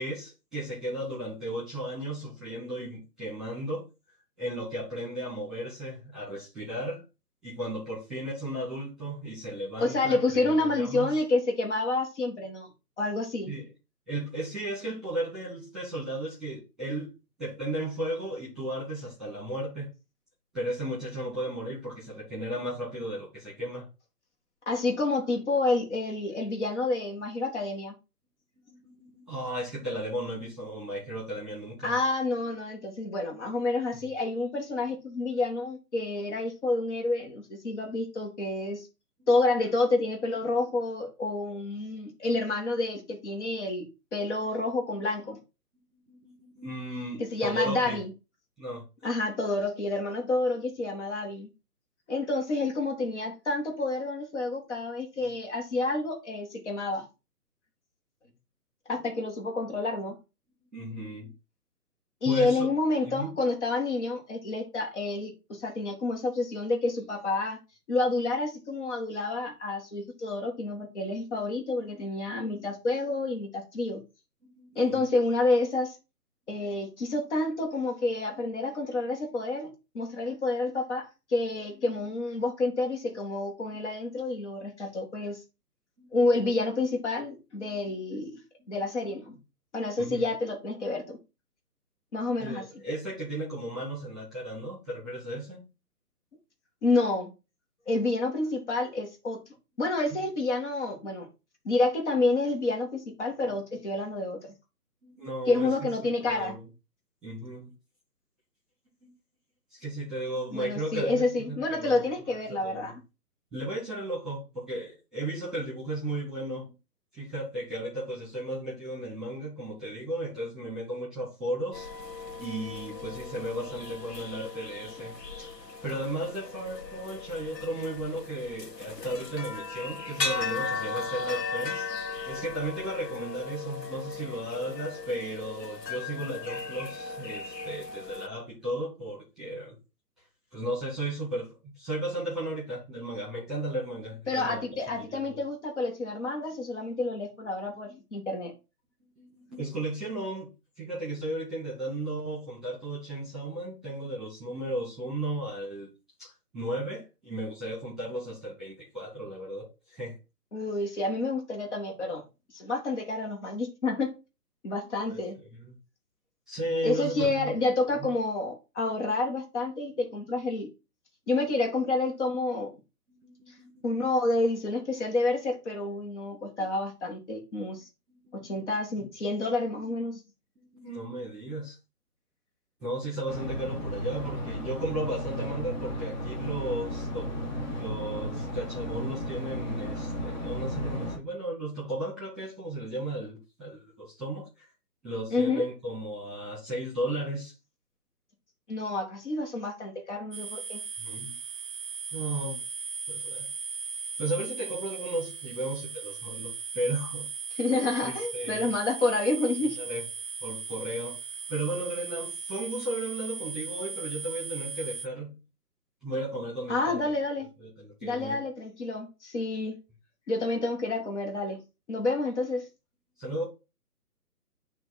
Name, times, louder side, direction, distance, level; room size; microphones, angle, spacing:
voice 1, 0.0-3.8 4.4-7.0 7.4-11.2 13.5-13.7 14.1-17.1 17.4-19.9 20.5-23.9 28.7-31.9 37.7-37.8 39.2-39.3 46.1-48.0 48.6-48.8 60.7-61.3 62.2-62.7 63.1-63.3 74.4-75.0 86.0-86.2 88.6-88.7 89.9-90.3 92.4-95.6 105.0-105.7 106.3-106.6 107.2-107.7 109.0-109.1 109.7-112.1 112.6-112.9 113.5-116.7 117.1-121.9 122.4-125.5 125.8-131.9 132.3-139.8 140.5-141.5 141.8-145.4 149.2-150.5 150.8-155.9 156.2-160.2 165.1-165.2 165.5-165.7 166.5-167.6 168.0-168.1 173.2-173.7 178.1-178.6 180.6-181.8 182.8-194.5 195.0-197.5 201.0-201.3 202.1-202.6 203.1-203.4 204.2-207.3 208.0-208.7 209.7-210.0 210.4-211.1 211.5-215.3 216.0-217.0 217.6-218.4 223.2-223.4, right 1 dB, ahead, 1.8 m, -35 dB
voice 2, 9.8-12.7 13.0-13.5 24.7-27.9 31.8-38.9 39.3-45.4 47.3-48.1 49.0-51.5 52.1-57.0 58.9-60.2 62.2-67.6 67.9-74.0 74.8-76.0 76.5-85.4 86.1-88.4 88.7-89.4 89.7-91.2 92.1-92.6 96.8-97.3 97.9-99.4 99.8-101.3 101.6-104.5 105.5-106.5 110.5-113.0 144.3-148.5 160.5-162.2 162.5-164.1 164.6-165.4 166.8-170.7 171.3-172.8 173.8-177.8 178.3-180.2 195.3-195.6 198.7-200.8 207.5-209.8 216.7-217.5 218.0-219.8 220.3-221.6 221.9-222.7, left 2 dB, 45° left, 2.1 m, -29 dB
sound 1, 121.7-138.3, left 4 dB, 90° left, 1.3 m, -37 dB
sound 2, 183.3-191.2, equal, 25° left, 1.2 m, -34 dB
sound 3, 200.3-215.1, right 6 dB, 35° right, 0.6 m, -38 dB
8.9 x 3.0 x 4.2 m
hypercardioid pair, 160°, 48 cm